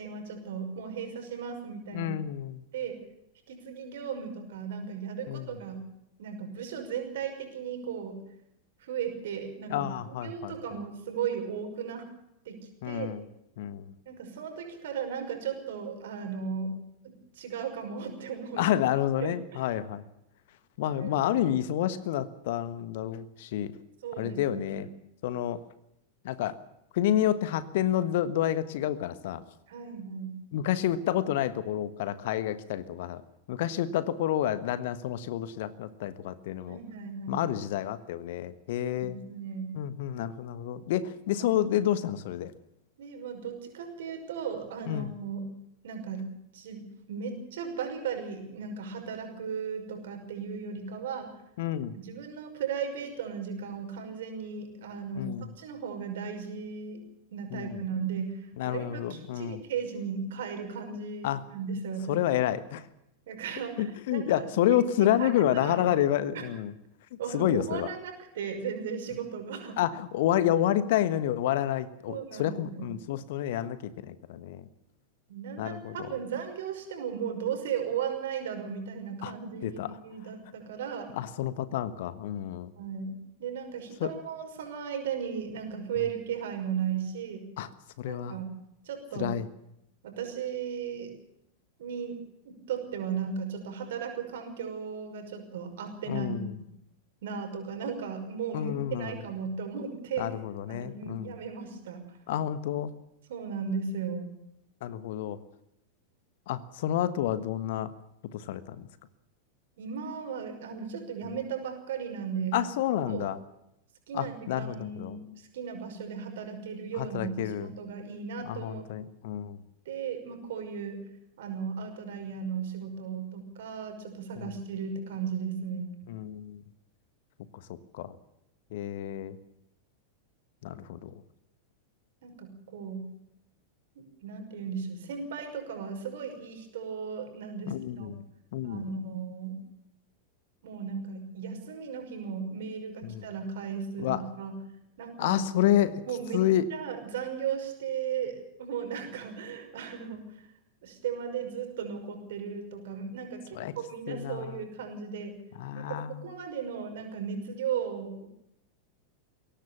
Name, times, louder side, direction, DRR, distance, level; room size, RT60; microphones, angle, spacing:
voice 1, 0.0-2.1 2.7-3.0 3.5-5.8 6.2-8.2 8.8-12.1 12.5-12.6 12.8-13.1 14.1-16.7 17.0-18.7 19.2-19.6 20.8-21.4 24.0-24.8 29.7-30.4 36.7-37.4 38.9-39.7 43.0-45.5 45.8-51.3 52.0-57.0 57.3-62.2 63.3-64.5 65.0-65.9 66.3-66.5 67.2-69.8 72.1-72.9 75.3-81.1 82.8-83.1 83.4-87.5 88.1-88.5 88.8-89.3 90.0-91.1 91.8-92.2 92.4-96.4 97.2-100.3 100.7-102.1 103.3-104.3 109.8-112.7 113.1-113.3 114.1-118.9 119.9-121.0 121.4-125.9 132.2-133.1 134.0-138.1 138.6-139.6 140.6-144.6 145.0-145.4 146.1-146.4 146.7-150.4 150.8-155.4 155.7-158.3, right 7 dB, 60° right, 5 dB, 5.7 m, -36 dB
voice 2, 1.9-2.6 5.3-5.6 9.7-10.5 12.8-13.2 13.6-13.9 18.6-20.0 20.8-23.7 24.2-24.9 25.2-25.6 26.2-26.5 26.9-29.4 30.5-33.2 33.5-36.8 37.3-39.2 39.7-42.5 44.9-45.1 51.6-52.0 55.1-55.5 57.5-57.8 58.6-59.6 61.2-61.4 62.1-62.8 63.8-66.7 67.3-67.9 69.8-74.7 75.6-76.1 79.2-79.3 79.6-79.9 81.1-82.7 84.0-84.1 87.6-87.7 88.0-88.3 89.1-89.5 96.1-96.5 98.5-99.1 100.2-101.3 102.3-102.9 104.8-105.4 106.5-107.9 108.3-108.9 111.2-111.3 112.5-113.4 114.1-115.2 117.0-117.7 118.5-119.6 124.4-124.5 126.1-126.6 127.5-127.6 127.9-128.2 128.7-129.4 130.6-131.2 137.7-138.2 138.5-138.8 143.0-143.3 144.0-144.2 145.2-146.0 146.3-146.7 153.5-153.7 154.1-154.6 155.6-156.2, left 11 dB, 55° left, 14 dB, 1.4 m, -29 dB
22.0 x 17.5 x 7.2 m, 0.80 s
figure-of-eight pair, 90°, 0 cm